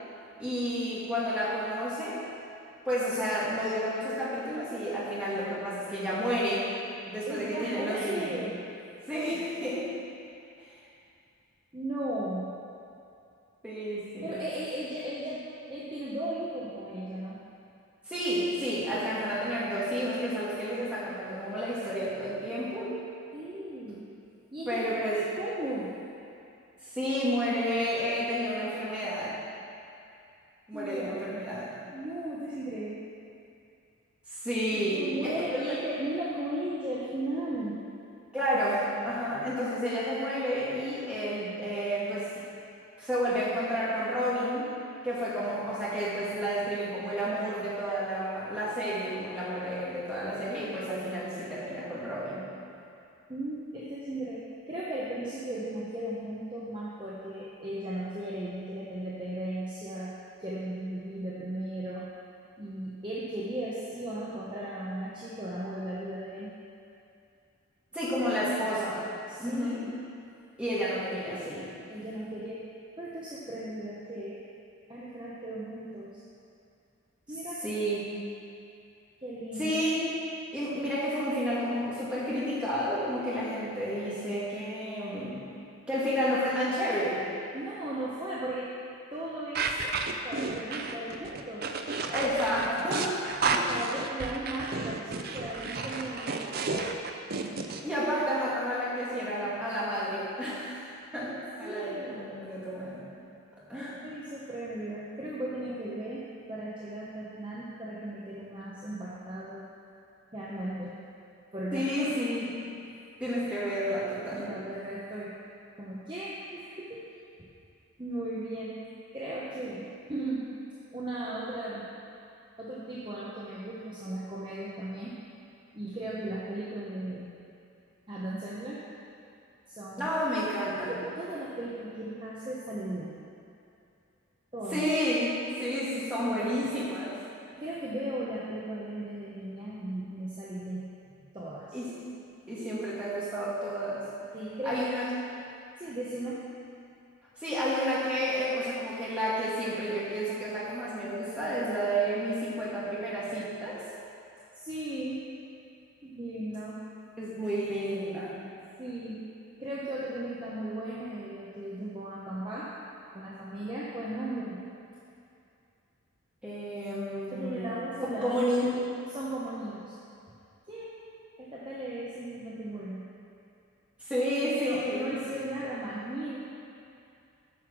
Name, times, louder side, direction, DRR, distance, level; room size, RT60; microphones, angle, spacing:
voice 1, 0.4-2.2 2.8-6.7 7.1-8.4 9.1-9.9 10.6-10.7 13.6-14.4 18.1-22.9 23.9-24.0 24.7-25.2 26.8-29.4 30.7-31.7 34.3-35.6 38.3-42.3 43.0-44.7 45.0-52.5 67.9-69.0 69.4-69.9 70.6-71.7 77.6-78.0 79.6-80.1 80.5-85.5 85.9-87.2 92.1-93.2 93.4-93.7 97.8-100.8 101.1-103.0 103.7-104.0 111.7-112.5 113.2-114.5 130.0-131.0 134.7-137.1 141.7-142.0 142.5-144.0 144.7-145.1 147.4-153.9 157.2-158.4 166.4-167.7 168.2-168.7 174.0-175.1, equal, 5° right, -9 dB, 2.2 m, -31 dB
voice 2, 7.3-8.5 11.7-12.4 14.2-17.4 23.3-24.0 24.5-25.9 30.7-31.4 31.9-33.0 34.7-37.8 53.3-60.1 60.4-62.1 62.6-66.5 69.3-69.9 71.9-72.6 73.0-74.4 74.9-76.2 77.3-77.6 79.2-79.8 87.5-88.7 89.1-90.0 90.2-91.7 93.7-96.9 101.2-101.3 101.6-102.2 103.7-109.6 110.3-111.0 111.5-112.1 114.4-115.3 115.8-117.0 118.0-118.7 119.1-120.5 120.9-121.9 122.6-125.2 125.7-127.3 128.1-128.8 129.7-130.1 130.9-133.1 134.5-134.8 136.2-136.5 137.6-140.8 141.3-141.8 144.3-144.9 145.8-146.4 154.5-155.2 156.0-156.8 158.8-159.2 159.6-162.7 163.1-164.6 167.3-168.5 169.1-170.0 170.7-170.9 171.4-173.0 174.6-176.4, right 1 dB, 25° right, -7 dB, 0.9 m, -36 dB
sound 1, 89.5-97.8, right 4 dB, 45° right, 0.5 m, -32 dB
9.4 x 5.7 x 6.3 m, 2.6 s
head